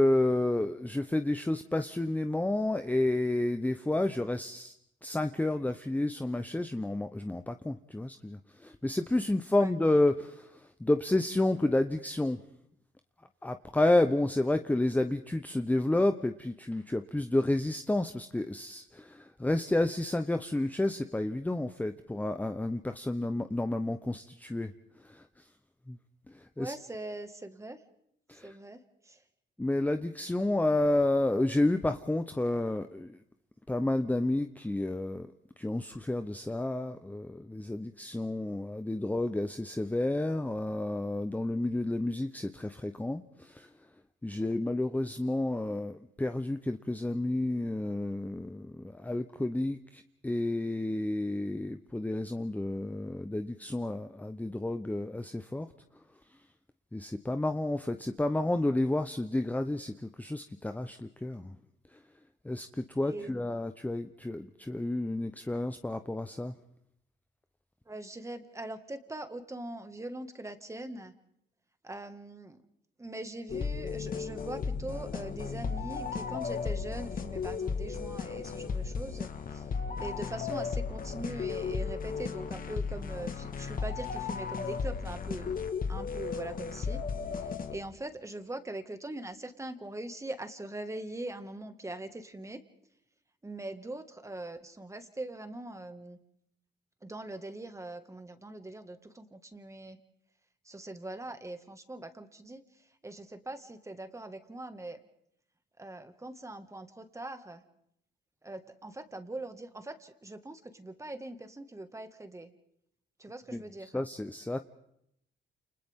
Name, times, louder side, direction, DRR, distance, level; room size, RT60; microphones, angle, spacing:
voice 1, 0.0-4.7 5.0-12.4 13.4-24.7 25.1-25.2 25.9-26.0 26.6-26.7 28.3-28.6 29.6-33.2 33.7-35.3 35.6-43.7 44.2-55.7 56.9-61.6 62.4-66.5 113.5-113.6 113.9-114.6, left 1 dB, 10° left, 8 dB, 0.9 m, -30 dB
voice 2, 26.6-27.8 28.4-28.8 29.1-29.2 63.0-63.4 67.9-71.1 71.8-72.6 73.0-79.7 80.0-85.5 85.9-87.0 87.7-92.6 93.4-96.2 97.0-100.0 100.7-102.6 103.0-105.0 105.8-107.6 108.4-112.5 113.2-114.0, right 1 dB, 15° right, 7 dB, 2.0 m, -42 dB
sound 1, 73.5-87.8, left 5 dB, 45° left, 1.8 m, -35 dB
29.5 x 29.0 x 3.7 m, 0.77 s
cardioid pair, 90°, 20 cm